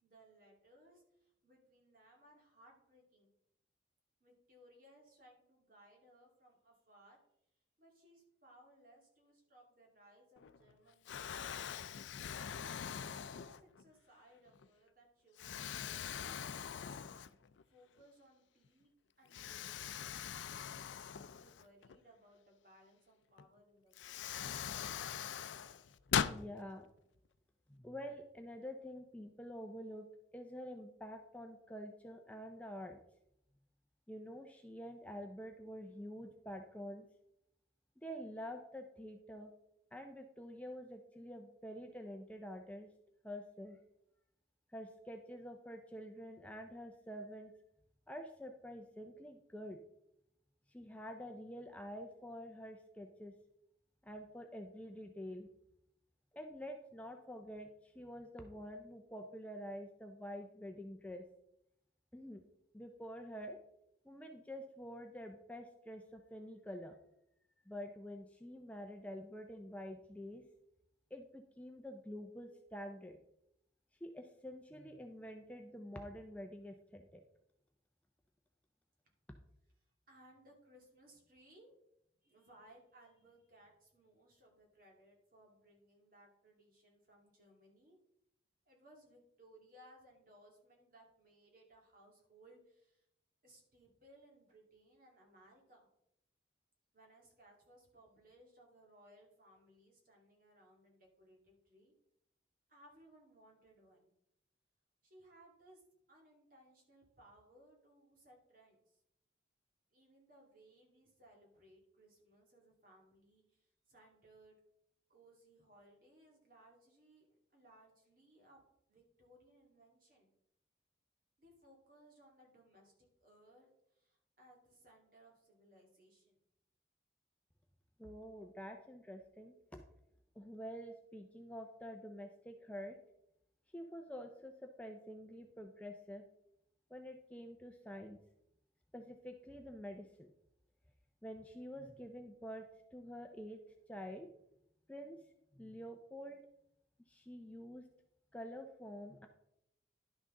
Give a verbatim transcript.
The letters between them are heartbreaking. Victoria is trying to guide her from afar, but she is powerless to stop the rise of German empire. Plus, it's a side of her that shows focus on teeth and brains, making me worried about the balance of power in the world. Yeah. Well, another thing people overlook is her impact on culture and the arts. You know, she and Albert were huge patrons. They loved the theatre, and Victoria was actually a very talented artist herself. Her sketches of her children and her servants are surprisingly good. She had a real eye for her sketches and for every detail. And let's not forget, she was the one who popularized the white wedding dress. Before her, women just wore their best dress of any color. But when she married Albert in white lace, it became the global standard. She essentially invented the modern wedding aesthetic. And the Christmas tree? While Albert gets most of the credit for bringing that tradition from Germany, it was Victoria's endorsement that made it a household staple in Britain and America. When a sketch was published of the royal family standing around a decorated tree, everyone wanted one. She had this unintentional power to set trends. Even the way we celebrate Christmas as a family centered, cozy holiday is largely largely a Victorian invention. They focused on the domestic earth at the center of civilization. Oh, that's interesting. Well, speaking of the domestic hearth, she was also surprisingly progressive when it came to science, specifically the medicine. When she was giving birth to her eighth child, Prince Leopold, she used color foam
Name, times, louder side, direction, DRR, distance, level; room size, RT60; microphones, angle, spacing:
voice 1, 0.0-3.3 4.2-7.2 7.8-11.7 13.2-17.0 17.7-19.8 20.5-24.2 80.1-81.7 82.2-88.0 88.7-93.1 93.4-95.9 96.9-101.9 102.7-104.1 105.0-105.8 106.1-109.0 109.9-114.6 115.1-118.6 118.9-120.3 121.4-126.4, right 1 dB, 45° right, 0 dB, 2.3 m, -64 dB
Explosion, 10.4-10.7 11.1-13.9 14.5-14.7 15.4-17.6 18.0-18.1 19.3-22.0 23.4-23.5 23.9-26.4, left 8 dB, 80° left, 0.4 m, -41 dB
voice 2, 26.3-26.9 27.7-30.1 30.3-33.0 34.1-37.1 38.0-39.5 39.9-42.9 43.2-43.8 44.7-47.5 48.1-49.8 50.7-53.3 54.0-55.5 56.3-61.3 62.1-62.4 62.7-63.6 64.0-67.0 67.7-70.4 71.1-73.2 74.0-77.2 128.0-129.8 130.4-133.0 133.7-136.2 136.9-138.2 138.9-140.3 141.2-142.6 142.9-143.6 143.9-144.3 144.9-145.2 145.5-146.4 147.1-147.9 148.3-149.3, equal, 5° left, 4 dB, 0.5 m, -48 dB
11.5 x 6.1 x 3.7 m, 0.80 s
head